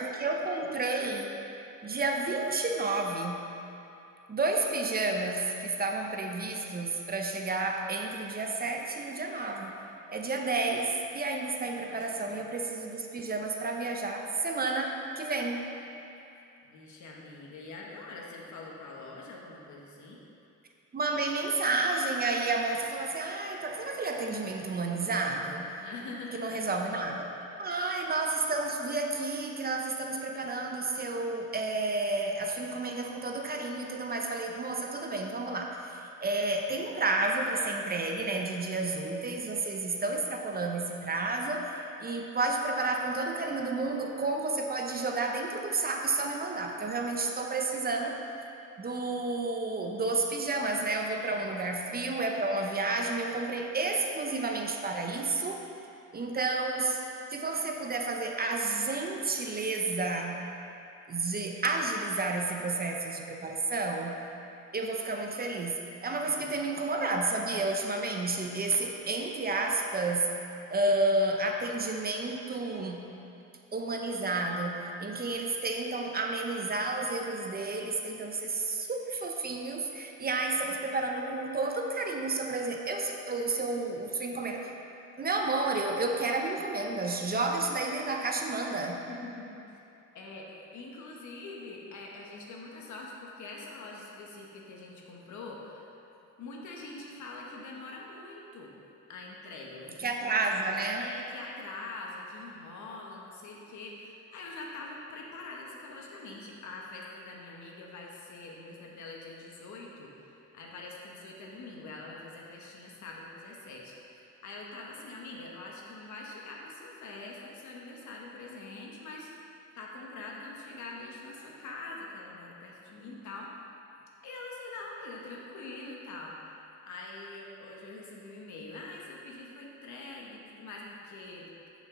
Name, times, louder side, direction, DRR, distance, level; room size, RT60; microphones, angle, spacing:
voice 1, 0.0-1.4 1.8-3.5 4.3-9.7 10.1-15.7 20.9-25.8 26.3-27.3 27.6-48.2 48.8-55.6 56.1-57.0 57.3-60.4 61.1-64.2 64.7-70.3 70.7-73.1 73.7-84.7 85.2-89.0 100.0-101.1, right 3 dB, 30° right, 2 dB, 0.8 m, -31 dB
voice 2, 11.9-12.4 16.6-20.2 25.8-26.4 51.2-51.4 66.2-66.4 80.6-80.8 89.1-89.8 90.1-95.9 96.4-98.7 99.1-100.4 101.0-123.5 124.2-131.5, left 3 dB, 70° left, -2 dB, 1.4 m, -44 dB
9.8 x 5.4 x 3.9 m, 2.7 s
cardioid pair, 90°, 30 cm